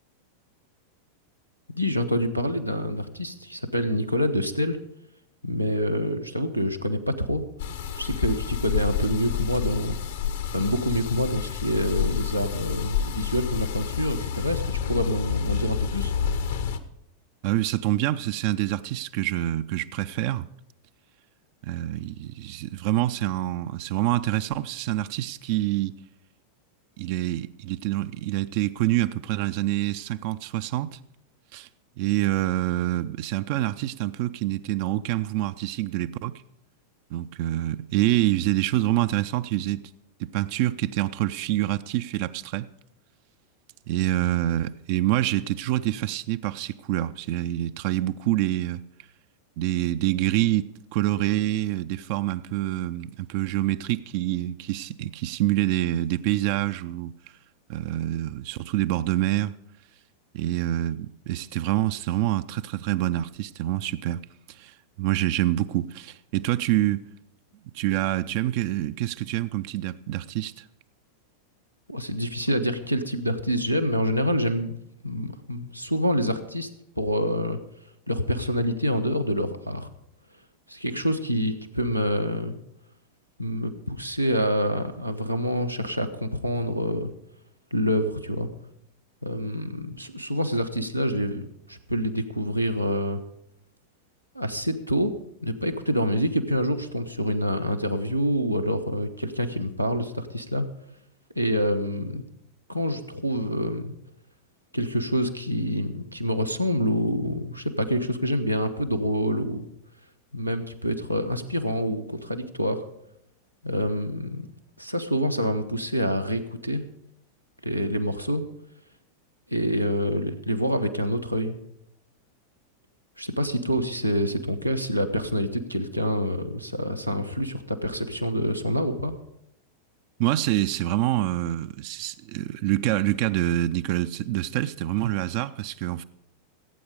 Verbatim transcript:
Dis, j'ai entendu parler d'un artiste qui s'appelle Nicolas de Stel, mais euh, je t'avoue que je connais pas trop. Je sais que tu t'y connais un peu mieux que moi, dans, enfin, beaucoup mieux que moi dans ce qui est euh, les arts euh, visuels comme la peinture, et cetera. Est-ce que tu pourrais m'en m'en dire un peu plus? Ah oui, ça tombe bien parce que c'est un des artistes que je, que je préfère. Euh, il- vraiment, c'est un, c'est vraiment intéressant parce que c'est un artiste qui, il est, il était dans- il a été connu à peu près dans les années cinquante soixante. Et euh, c'est un peu un artiste un peu qui n'était dans aucun mouvement artistique de l'époque. Donc, euh, et il faisait des choses vraiment intéressantes. Il faisait des peintures qui étaient entre le figuratif et l'abstrait. Et, euh, et moi, j'ai été, toujours été fasciné par ses couleurs. Parce qu'il a, il a travaillé beaucoup les, euh, des, des gris colorés, euh, des formes un peu, un peu géométriques qui, qui, si- qui simulaient des, des paysages ou euh, surtout des bords de mer. Et, euh, et c'était vraiment, c'était vraiment un très très très bon artiste. C'était vraiment super. Moi, j'ai- j'aime beaucoup. Et toi, tu, tu as, tu aimes, qu'est-ce que tu aimes comme type d'ar- d'artiste? Ouais, c'est difficile à dire quel type d'artiste j'aime, mais en général, j'aime souvent les artistes pour euh, leur personnalité en dehors de leur art. C'est quelque chose qui, qui peut me, me pousser à, à vraiment chercher à comprendre euh, l'œuvre, tu vois. Euh, sou- Souvent, ces artistes-là, je, les- je peux les découvrir euh, assez tôt, ne pas écouter leur musique, et puis un jour, je tombe sur une euh, interview ou alors euh, quelqu'un qui me parle de cet artiste-là. Et euh, quand je trouve euh, quelque chose qui, qui me ressemble, ou je sais pas, quelque chose que j'aime bien, un peu drôle, ou même qui peut être euh, inspirant ou contradictoire, euh, ça souvent, ça va me pousser à réécouter les, les morceaux et euh, les les voir avec un autre œil. Je sais pas si toi aussi c'est c'est ton cas, si la personnalité de quelqu'un, euh, ça, ça influe sur ta perception de son art ou pas? Moi, c'est c'est vraiment euh, c'est- le cas le cas de Nicolas de Stel, c'était vraiment le hasard parce que en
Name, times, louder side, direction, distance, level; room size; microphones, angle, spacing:
voice 1, 1.7-4.8 5.4-7.4 7.9-10.0 10.5-16.1 71.9-74.7 75.0-76.7 77.0-77.6 78.1-79.9 80.7-82.6 83.4-87.1 87.7-88.5 89.2-93.2 94.3-95.1 95.4-100.6 101.4-102.2 102.7-103.9 104.7-109.7 110.3-112.8 113.6-116.8 117.6-118.4 119.5-121.6 123.2-129.1, equal, 90° right, 1.0 m, -26 dB
sound 1, 7.6-16.8, left 8 dB, 60° left, 1.0 m, -29 dB
voice 2, 17.4-20.5 21.6-26.0 27.0-31.0 31.5-31.7 32.0-36.3 37.1-39.9 40.2-42.7 43.9-48.8 49.6-57.1 57.7-59.5 60.3-67.1 67.7-70.6 130.2-136.0, right 14 dB, 45° right, 0.4 m, -26 dB
16.5 x 8.6 x 5.0 m
figure-of-eight pair, 90°, 0 cm